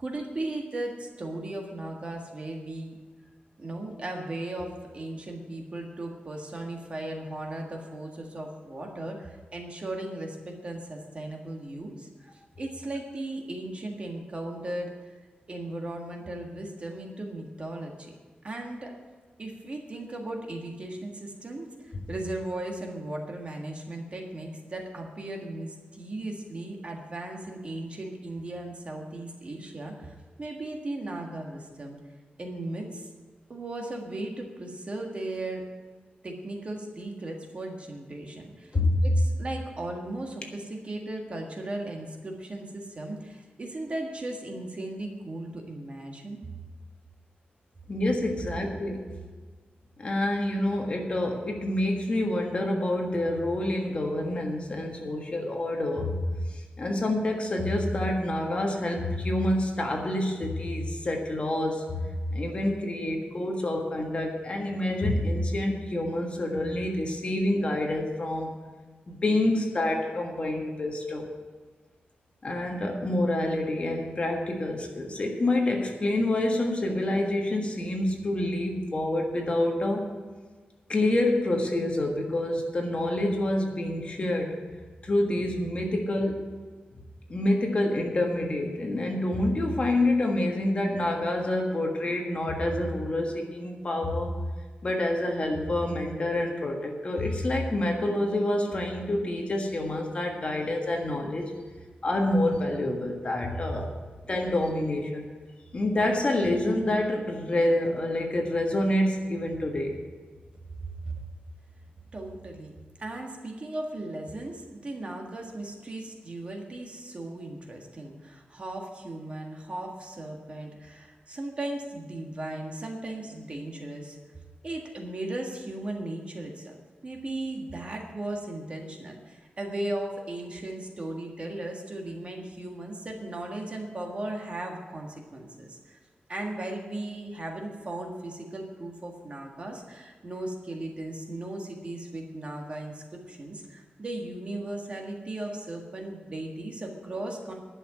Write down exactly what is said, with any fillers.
Could it be that story of Nagas where we know a way of ancient people to personify and honor the forces of water, ensuring respect and sustainable use? It's like the ancient encountered environmental wisdom into mythology. And if we think about irrigation systems, reservoirs, and water management techniques that appeared mysteriously advanced in ancient India and Southeast Asia, maybe the Naga wisdom in myths was a way to preserve their technical secrets for generation. It's like almost sophisticated cultural inscription system. Isn't that just insanely cool to imagine? Yes, exactly. And you know, it uh, it makes me wonder about their role in governance and social order. And some texts suggest that Nagas helped humans establish cities, set laws, even create codes of conduct. And imagine ancient humans suddenly receiving guidance from beings that combined wisdom and uh, morality and practical skills. It might explain why some civilization seems to leap forward without a clear procedure because the knowledge was being shared through these mythical mythical intermediate. And, and don't you find it amazing that Nagas are portrayed not as a ruler seeking power but as a helper, mentor, and protector? It's like mythology was trying to teach us humans that guidance and knowledge are more valuable that, uh, than domination. Mm, That's a lesson that re- uh, like it resonates even today. Totally. And speaking of lessons, the Nagas mystery's duality is so interesting. Half human, half serpent, sometimes divine, sometimes dangerous. It mirrors human nature itself. Maybe that was intentional, a way of ancient storytellers to remind humans that knowledge and power have consequences. And while we haven't found physical proof of Nagas, no skeletons, no cities with Naga inscriptions, the universality of serpent deities across continents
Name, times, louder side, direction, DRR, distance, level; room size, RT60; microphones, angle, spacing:
voice 1, 0.0-3.0 3.6-14.9 15.5-18.1 18.4-18.9 19.4-32.0 32.4-33.1 33.5-35.6 36.2-46.4 111.0-111.2 112.1-124.2 124.6-126.8 127.0-136.0 136.3-147.5, right 1 dB, 35° right, 1 dB, 1.7 m, -37 dB
voice 2, 47.9-49.0 50.0-56.1 56.5-68.5 69.1-71.3 72.4-80.0 80.9-84.6 85.0-86.4 87.3-94.3 94.8-101.5 102.0-103.9 104.3-105.3 105.7-110.0, left 1 dB, 35° left, 1 dB, 1.5 m, -27 dB
11.0 x 6.4 x 9.3 m, 1.4 s
wide cardioid pair, 165°, 3 cm